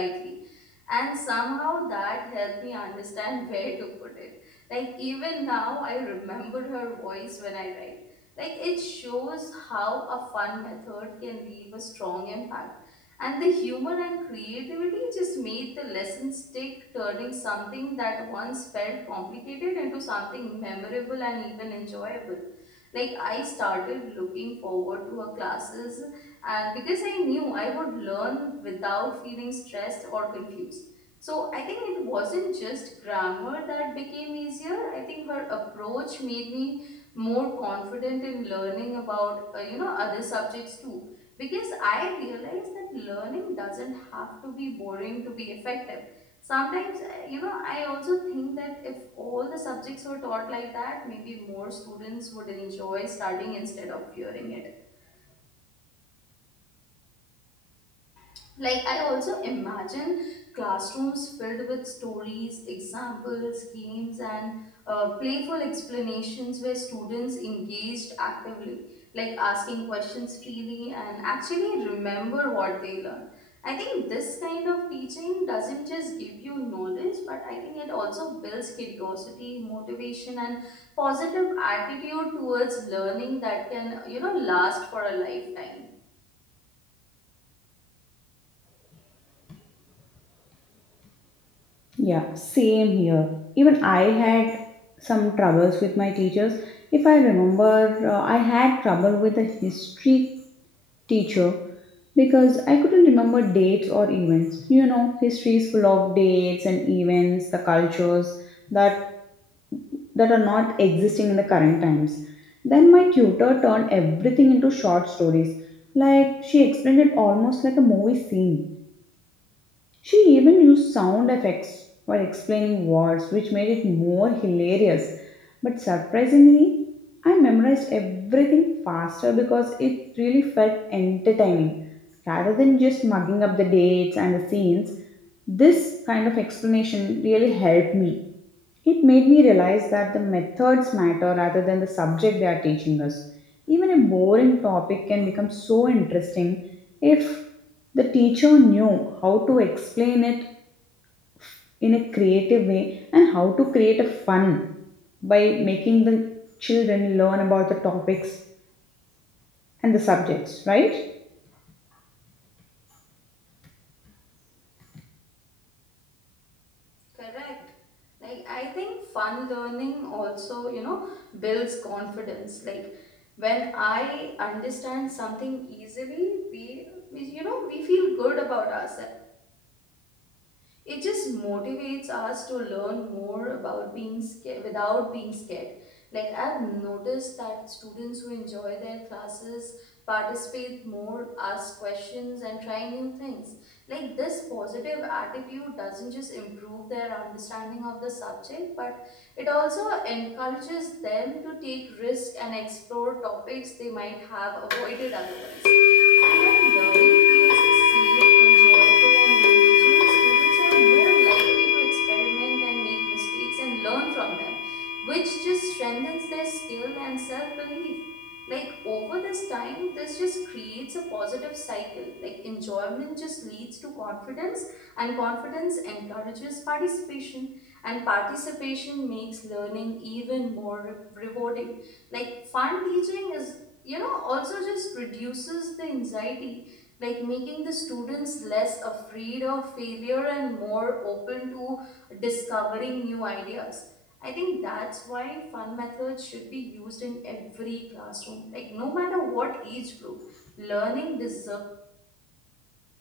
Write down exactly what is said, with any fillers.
lightly. And somehow that helped me understand where to put it. Like even now, I remember her voice when I write. Like it shows how a fun method can leave a strong impact. And the humor and creativity just made the lesson stick, turning something that once felt complicated into something memorable and even enjoyable. Like I started looking forward to her classes, and because I knew I would learn without feeling stressed or confused. So I think it wasn't just grammar that became easier. I think her approach made me more confident in learning about uh, you know other subjects too. Because I realized that learning doesn't have to be boring to be effective. Sometimes, uh, you know, I also think that if all the subjects were taught like that, maybe more students would enjoy studying instead of fearing it. Like, I also imagine classrooms filled with stories, examples, games, and uh, playful explanations where students engaged actively, like asking questions freely and actually remember what they learn. I think this kind of teaching doesn't just give you knowledge, but I think it also builds curiosity, motivation, and positive attitude towards learning that can, you know, last for a lifetime. Yeah, same here. Even I had some troubles with my teachers. If I remember, uh, I had trouble with a history teacher because I couldn't remember dates or events. You know, history is full of dates and events, the cultures that that are not existing in the current times. Then my tutor turned everything into short stories. Like she explained it almost like a movie scene. She even used sound effects while explaining words, which made it more hilarious. But surprisingly, I memorized everything faster because it really felt entertaining. Rather than just mugging up the dates and the scenes, this kind of explanation really helped me. It made me realize that the methods matter rather than the subject they are teaching us. Even a boring topic can become so interesting if the teacher knew how to explain it in a creative way and how to create a fun by making the children learn about the topics and the subjects, right? Correct. Like I think fun learning also, you know, builds confidence. Like when I understand something easily, we, we you know, we feel good about ourselves. It just motivates us to learn more about being scared without being scared. Like I've noticed that students who enjoy their classes participate more, ask questions, and try new things. Like this positive attitude doesn't just improve their understanding of the subject, but it also encourages them to take risks and explore topics they might have avoided otherwise. And when learning feels safe, enjoyable, and engaging, students are more likely to experiment and make mistakes and learn from them, which just strengthens their skill and self belief. Like over this time, this just creates a positive cycle. Like enjoyment just leads to confidence, and confidence encourages participation, and participation makes learning even more re- rewarding. Like fun teaching is, you know, also just reduces the anxiety, like making the students less afraid of failure and more open to discovering new ideas. I think that's why fun methods should be used in every classroom, like no matter what age group. Learning deserves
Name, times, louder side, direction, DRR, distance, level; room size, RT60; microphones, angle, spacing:
voice 1, 0.0-8.0 8.4-12.7 13.2-22.4 22.7-30.8 31.2-41.0 41.4-46.0 46.5-54.6 58.2-58.3 58.6-64.5 64.9-68.8 69.1-85.9 167.2-167.5 168.2-173.1 173.4-179.0 180.9-217.9 218.5-232.3 232.5-233.5 233.8-243.8 244.2-250.2 250.6-251.6, left 1 dB, 40° left, -1 dB, 5.7 m, -31 dB
voice 2, 92.0-94.6 95.0-100.3 101.1-101.7 102.2-109.1 109.7-109.8 110.1-112.2 112.6-115.5 115.9-118.6 120.0-121.8 122.1-125.1 125.6-126.8 127.2-131.7 132.3-134.9 135.5-138.2 138.9-143.2 143.7-146.6 147.0-147.4 147.9-150.5 151.4-151.5 151.8-154.7 155.2-156.3 156.6-158.4 159.8-161.0, left 3 dB, 20° left, 4 dB, 1.2 m, -19 dB
sound 1, 204.7-204.8 205.6-216.6, left 10 dB, 70° left, 1.8 m, -18 dB
16.5 x 8.0 x 4.4 m, 0.78 s
supercardioid pair, 125°, 3 cm